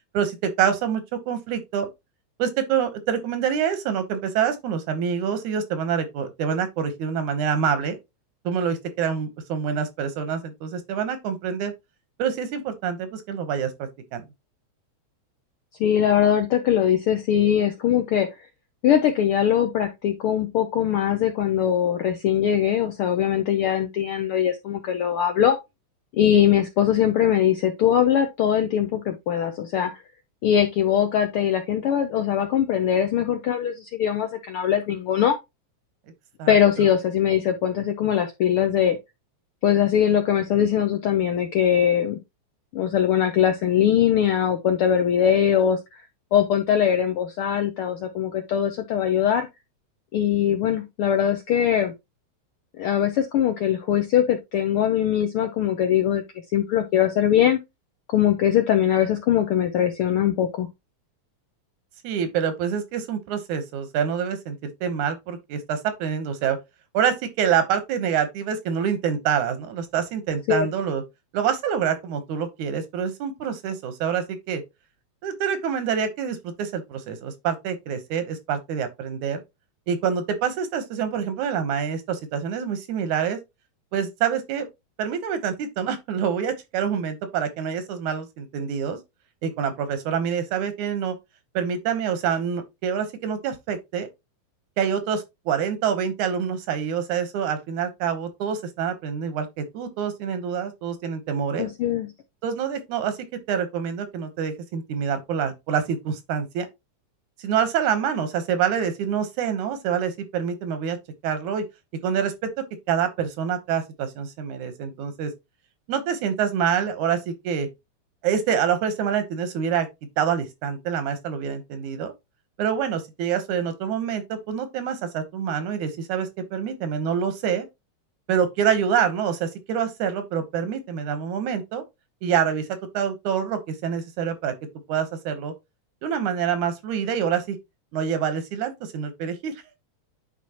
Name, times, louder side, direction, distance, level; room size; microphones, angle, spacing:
voice 1, 0.1-1.9 2.4-8.0 8.4-11.7 12.2-14.2 36.4-36.9 62.0-66.6 66.9-71.0 71.3-74.6 75.2-79.4 79.9-83.4 83.9-84.7 85.0-89.0 89.4-91.2 91.5-94.1 94.8-101.7 102.4-106.7 107.4-111.0 111.2-111.7 112.0-112.5 112.9-115.3 115.9-117.7 118.2-119.9 120.2-122.1 122.6-127.7 128.3-131.8 132.2-134.5 134.9-135.5 136.0-137.6 137.9-139.5, right 7 dB, 85° right, 2.6 m, -26 dB
voice 2, 15.8-18.3 18.8-25.6 26.1-30.0 30.4-35.4 36.5-39.0 39.6-42.2 42.7-45.8 46.3-49.5 50.1-51.9 52.8-56.2 56.5-57.6 58.1-60.7 70.5-70.7 101.6-102.1, left 9 dB, 75° left, 1.2 m, -21 dB
10.0 x 4.2 x 2.9 m
omnidirectional pair, 3.3 m